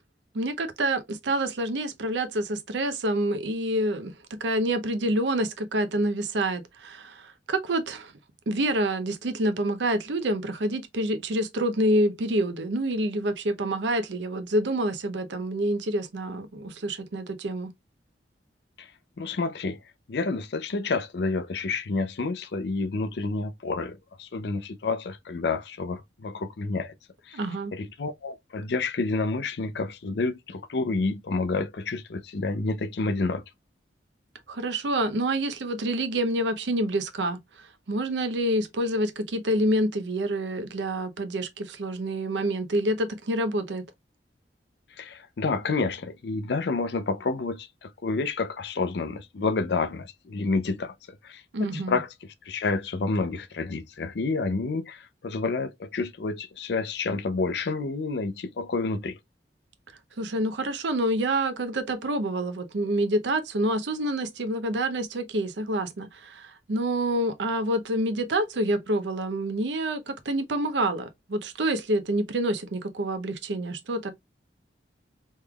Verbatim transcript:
Мне как-то стало сложнее справляться со стрессом, и такая неопределенность какая-то нависает. Как вот вера действительно помогает людям проходить пере- через трудные периоды? Ну или вообще помогает ли? Я вот задумалась об этом. Мне интересно услышать на эту тему. Ну смотри, вера достаточно часто дает ощущение смысла и внутренней опоры, особенно в ситуациях, когда все вокруг меняется. Ага, Ритуалы, поддержка единомышленников создают структуру и помогают почувствовать себя не таким одиноким. хорошо. Ну а если вот религия мне вообще не близка, можно ли использовать какие-то элементы веры для поддержки в сложные моменты? Или это так не работает? Да, конечно, и даже можно попробовать такую вещь, как осознанность, благодарность или медитация. Эти Мгм. практики встречаются во многих традициях, и они позволяют почувствовать связь с чем-то большим и найти покой внутри. Слушай, ну хорошо, но я когда-то пробовала вот м- медитацию, ну осознанность и благодарность, окей, согласна. Ну, а вот медитацию я пробовала, мне как-то не помогало. Вот что, если это не приносит никакого облегчения? Что так?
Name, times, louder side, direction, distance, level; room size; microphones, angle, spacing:
voice 1, 0.3-4.1 4.4-8.1 8.5-17.7 27.3-27.7 34.5-43.8 51.5-52.0 60.2-74.1, right 1 dB, 85° right, 0.6 m, -27 dB
voice 2, 19.2-19.8 20.1-26.9 27.3-27.4 27.7-33.4 45.0-50.9 51.2-51.4 51.7-52.1 52.5-59.2, left 3 dB, 70° left, 0.5 m, -29 dB
3.5 x 3.2 x 2.2 m
head